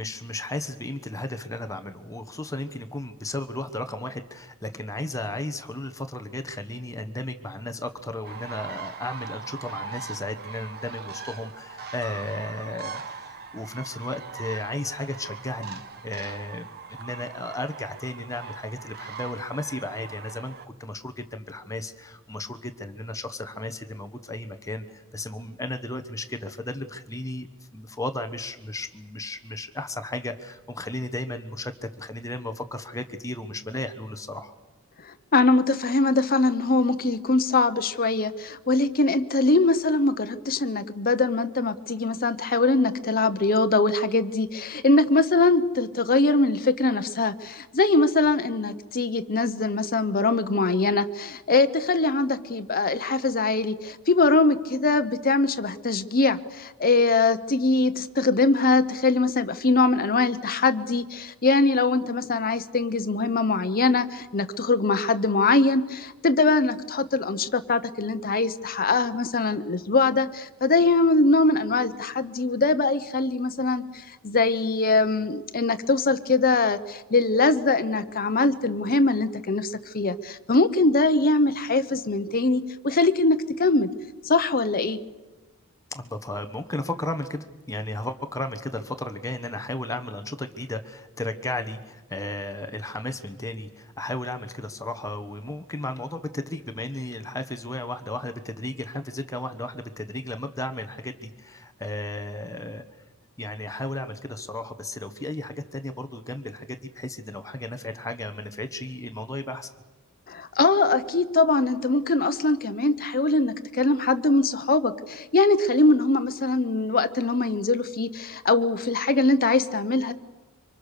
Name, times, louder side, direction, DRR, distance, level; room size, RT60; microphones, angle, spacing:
voice 1, 0.0-27.5 27.7-34.5 85.9-102.8 103.4-109.7, left 1 dB, 15° left, 9 dB, 1.1 m, -34 dB
sound 1, 8.2-20.7, right 5 dB, 45° right, 1.2 m, -40 dB
voice 2, 35.3-83.9 84.2-85.0 110.3-120.1, left 3 dB, 45° left, 12 dB, 1.0 m, -22 dB
25.5 x 25.0 x 6.7 m, 1.2 s
head